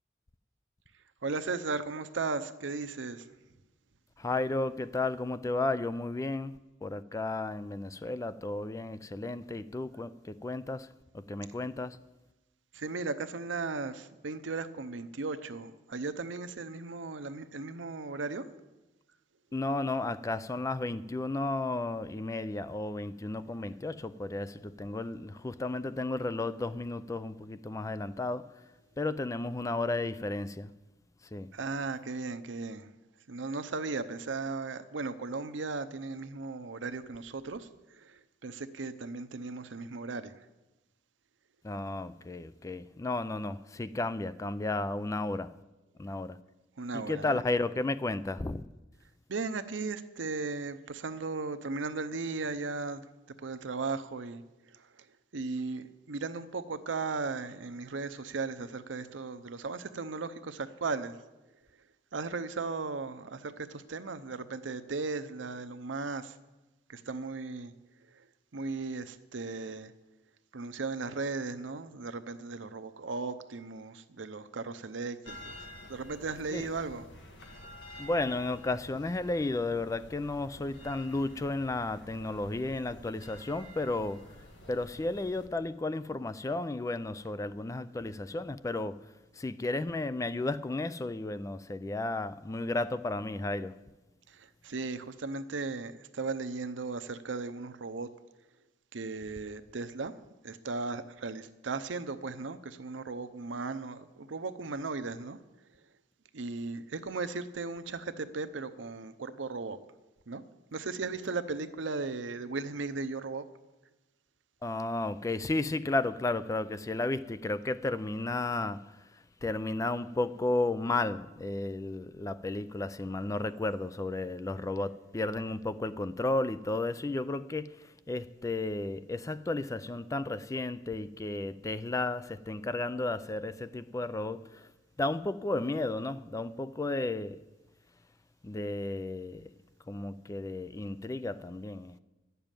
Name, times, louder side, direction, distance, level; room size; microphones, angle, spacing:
voice 1, 1.2-3.3 12.7-18.5 31.5-32.9 33.3-40.4 46.8-47.4 49.3-53.1 53.4-55.1 55.3-61.2 62.1-66.4 66.9-67.7 68.1-68.3 68.5-69.9 70.5-77.1 94.3-98.1 98.9-100.1 100.4-105.4 106.3-109.8 110.3-110.4 110.7-113.4, right 3 dB, 85° right, 0.7 m, -36 dB
voice 2, 4.2-12.0 19.5-30.7 31.2-31.5 41.6-45.6 46.0-46.4 46.9-48.6 76.5-76.7 78.0-93.8 114.6-134.7 135.0-137.4 138.4-139.5 139.9-142.0, left 2 dB, 20° left, 0.3 m, -33 dB
sound 1, 75.2-85.5, left 1 dB, 70° left, 1.7 m, -50 dB
12.0 x 6.9 x 9.0 m
head